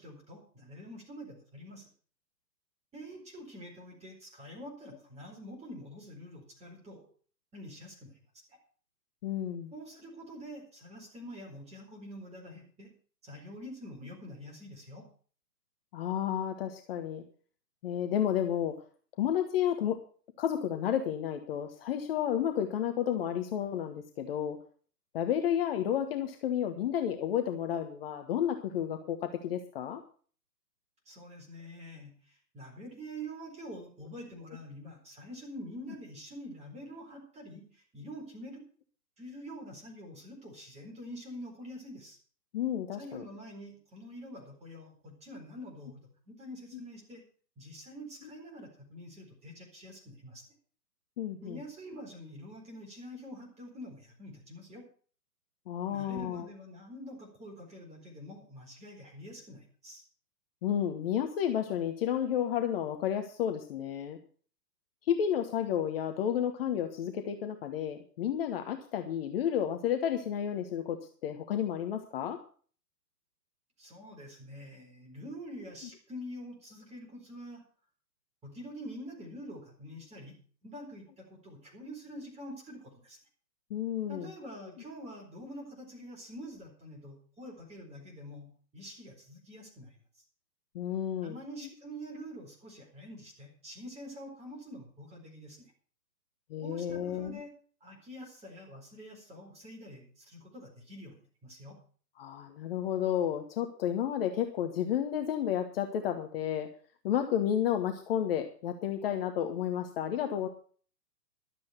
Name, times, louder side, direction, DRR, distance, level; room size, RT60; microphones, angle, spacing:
voice 1, 0.0-1.9 2.9-7.1 7.5-8.2 8.5-8.6 9.7-12.9 13.2-15.1 31.0-38.6 39.2-42.2 43.0-47.2 47.6-50.4 51.4-54.8 55.9-60.1 73.8-77.6 78.4-83.2 84.1-90.0 91.2-95.7 96.6-97.5 97.8-101.8, equal, 15° right, 0 dB, 4.2 m, -46 dB
voice 2, 9.2-9.7 15.9-17.2 17.8-18.7 19.2-20.0 20.4-24.6 25.1-30.0 42.5-43.2 51.2-51.6 55.7-56.5 60.6-64.2 65.1-72.4 83.7-84.3 90.7-91.4 96.5-97.4 102.2-106.7 107.0-110.5, left 9 dB, 35° left, 6 dB, 1.2 m, -31 dB
12.0 x 7.6 x 7.9 m, 0.44 s
hypercardioid pair, 135°, 50 cm